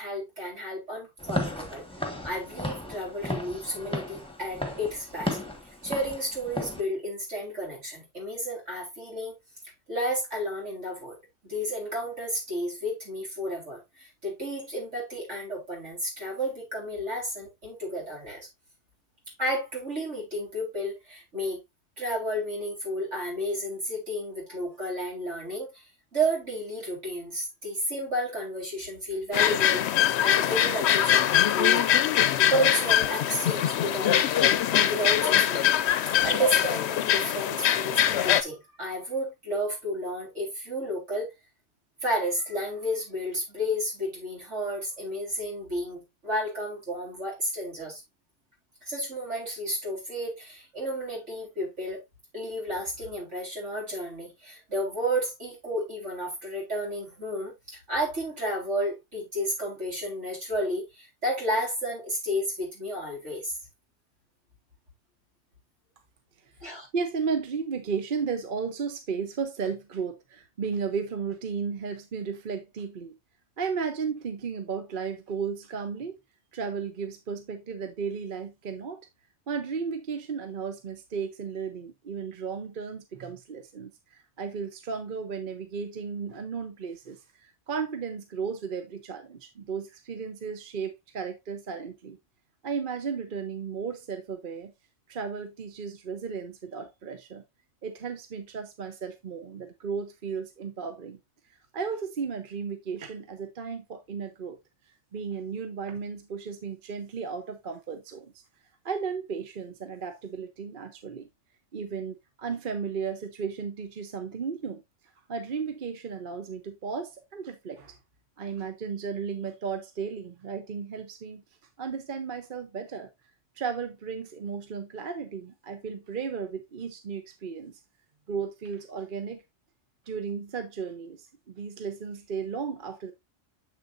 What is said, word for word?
help can help unforgettable. I believe travel relieves humanity at its best. Sharing stories build instant connection. Imagine I feeling less alone in the world. These encounters stays with me forever. They teach empathy and openness. Travel become a lesson in togetherness. I truly meeting people make travel meaningful. I imagine sitting with local and learning their daily routines. The simple conversation feel valuable and build appreciation. Cultural exchange without without judgment. Understanding difference feels enriching. I would love to learn a few local Faris language builds bridges between hearts. Imagine being welcomed warm by strangers. Such moments restore faith in humanity. People leave lasting impression or journey. Their words echo even after returning home. I think travel teaches compassion naturally. That lesson stays with me always. Yes, in my dream vacation, there's also space for self growth. Being away from routine helps me reflect deeply. I imagine thinking about life goals calmly. Travel gives perspective that daily life cannot. My dream vacation allows mistakes and learning. Even wrong turns becomes lessons. I feel stronger when navigating unknown places. Confidence grows with every challenge. Those experiences shape character silently. I imagine returning more self aware. Travel teaches resilience without pressure. It helps me trust myself more, that growth feels empowering. I also see my dream vacation as a time for inner growth. Being in new environments pushes me gently out of comfort zones. I learn patience and adaptability naturally. Even unfamiliar situation teaches something new. My dream vacation allows me to pause and reflect. I imagine journaling my thoughts daily. Writing helps me understand myself better. Travel brings emotional clarity. I feel braver with each new experience. Growth feels organic during such journeys. These lessons stay long after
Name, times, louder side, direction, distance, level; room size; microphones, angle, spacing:
voice 1, 0.0-1.8 2.2-5.4 5.8-9.3 9.9-11.2 11.4-18.5 19.4-21.6 22.0-31.8 32.5-35.8 36.2-41.3 42.0-48.0 48.8-52.0 52.3-63.5 66.6-66.9, equal, 80° right, 4.5 m, -32 dB
Walk footsteps / Siren, 1.2-6.8, left 1 dB, 5° left, 1.3 m, -35 dB
sound 1, 29.3-38.4, left 11 dB, 70° left, 0.8 m, -23 dB
voice 2, 66.6-73.1 73.6-76.2 76.5-79.0 79.5-92.2 92.6-94.7 95.1-97.4 97.8-101.2 101.7-104.6 105.1-108.3 108.8-111.3 111.7-114.8 115.3-118.0 118.4-121.4 121.8-123.1 123.6-127.8 128.3-129.4 130.1-133.1, right 6 dB, 50° right, 1.0 m, -34 dB
7.5 x 6.7 x 2.5 m
omnidirectional pair, 1.2 m